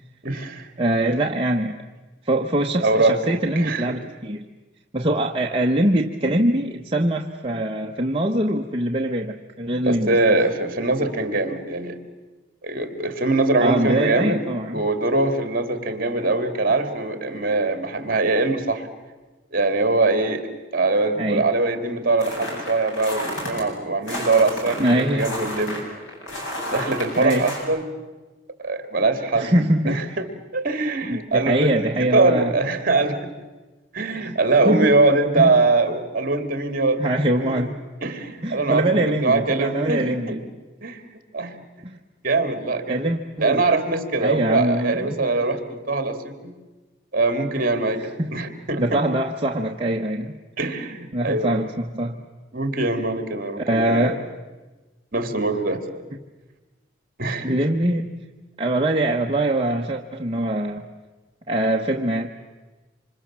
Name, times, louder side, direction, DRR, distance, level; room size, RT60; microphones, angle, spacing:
voice 1, 0.2-0.7 2.8-3.2 3.6-4.0 9.8-12.0 12.6-14.4 14.7-18.9 19.5-25.9 26.4-27.9 28.6-29.5 29.9-33.3 33.9-37.0 37.5-37.6 38.0-40.4 40.8-41.0 41.3-41.5 42.2-43.0 43.4-46.5 47.1-49.0 50.6-51.6 52.5-54.2 55.1-56.0 57.2-57.6, right 3 dB, 45° right, 9 dB, 2.5 m, -22 dB
voice 2, 0.8-1.8 2.2-4.4 4.9-10.2 13.6-14.8 21.2-21.5 24.8-25.3 27.2-27.5 29.3-30.2 31.1-32.5 34.1-34.3 34.6-34.9 35.3-35.5 37.0-37.7 38.4-40.4 41.8-42.0 42.9-43.6 44.2-45.2 48.2-48.3 48.8-50.3 51.1-52.2 53.6-54.2 57.4-58.1 58.6-60.8 61.5-62.3, right 1 dB, 30° right, 1 dB, 1.0 m, -23 dB
sound 1, 22.2-23.6 24.1-27.6, left 1 dB, 70° left, 7.9 m, -31 dB
26.5 x 26.0 x 7.5 m, 1.2 s
head